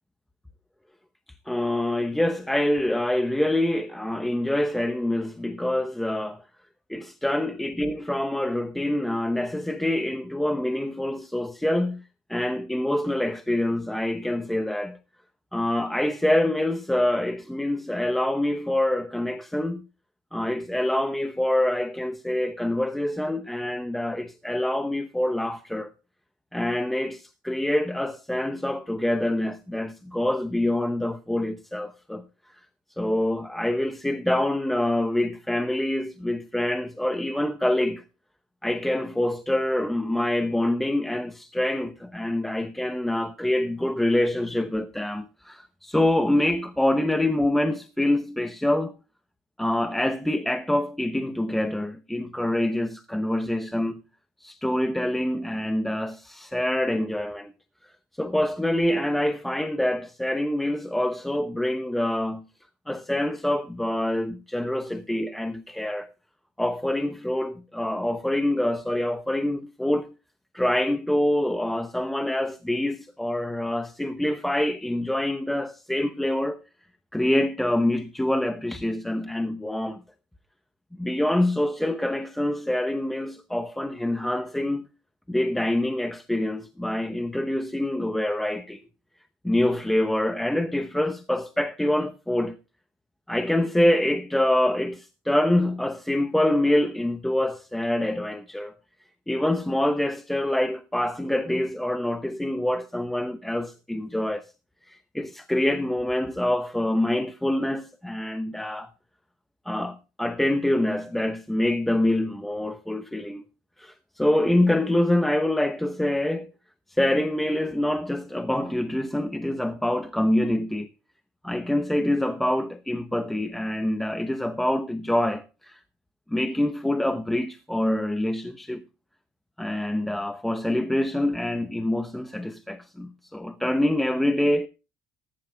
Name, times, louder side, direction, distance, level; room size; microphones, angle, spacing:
voice 1, 1.5-6.4 6.9-12.0 12.3-15.0 15.5-19.8 20.3-25.9 26.5-32.2 33.0-38.0 38.6-48.9 49.6-54.0 54.4-57.5 58.2-62.4 62.9-66.1 66.6-70.1 70.5-76.6 77.1-80.0 81.0-84.9 85.3-88.8 89.4-92.6 93.3-98.7 99.3-104.5 104.8-108.9 109.7-113.4 113.8-116.5 116.9-120.9 121.4-125.8 126.3-128.8 129.6-134.7, left 1 dB, 5° left, 0.7 m, -25 dB
19.5 x 11.5 x 2.3 m
cardioid pair, 120°, 5 cm